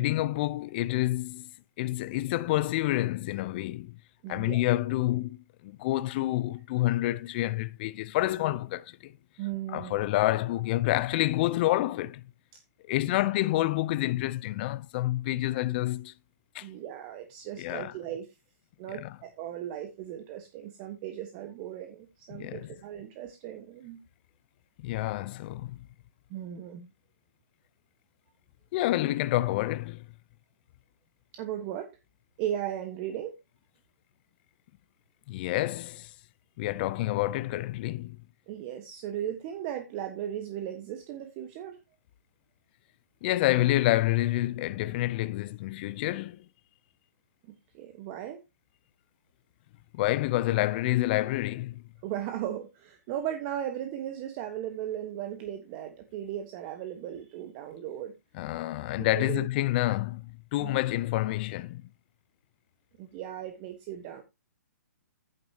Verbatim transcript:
Reading a book, it is it's it's a perseverance in a way. I mean, you have to go through two hundred, three hundred pages for a small book actually. Uh, Mm. for a large book, you have to actually go through all of it. It's not the whole book is interesting, no? Some pages are just, Yeah, it's just like yeah, life. Not yeah, all life is interesting. Some pages are boring, some yes, pages are interesting. yeah. So Hmm. yeah, well, we can talk about it. About what? A I and reading? Yes, we are talking about it currently. Yes. So, do you think that libraries will exist in the future? Yes, I believe libraries will uh, definitely exist in future. Okay. Why? Why? Because a library is a library. Wow. No, but now everything is just available in one click that P D Fs are available to download. Uh, and that is the thing now. Too much information. Yeah, it makes you dumb.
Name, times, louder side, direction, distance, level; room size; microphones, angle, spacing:
voice 1, 0.0-1.5 1.8-4.0 4.3-9.1 9.7-12.2 12.9-16.1 16.5-16.7 17.6-17.9 19.0-19.1 22.3-22.7 24.8-25.8 28.7-30.1 35.3-36.1 36.6-38.2 43.2-46.4 49.9-51.8 58.4-61.8, left 16 dB, 35° left, 0.5 m, -28 dB
voice 2, 4.2-4.6 9.4-10.0 16.6-18.4 18.8-24.0 26.3-26.9 31.3-32.0 32.4-33.4 38.5-41.8 47.7-48.4 52.0-58.1 59.0-59.5 60.6-60.8 63.0-64.2, right 11 dB, 30° right, 1.3 m, -37 dB
10.5 x 9.2 x 2.8 m
hypercardioid pair, 150°, 9 cm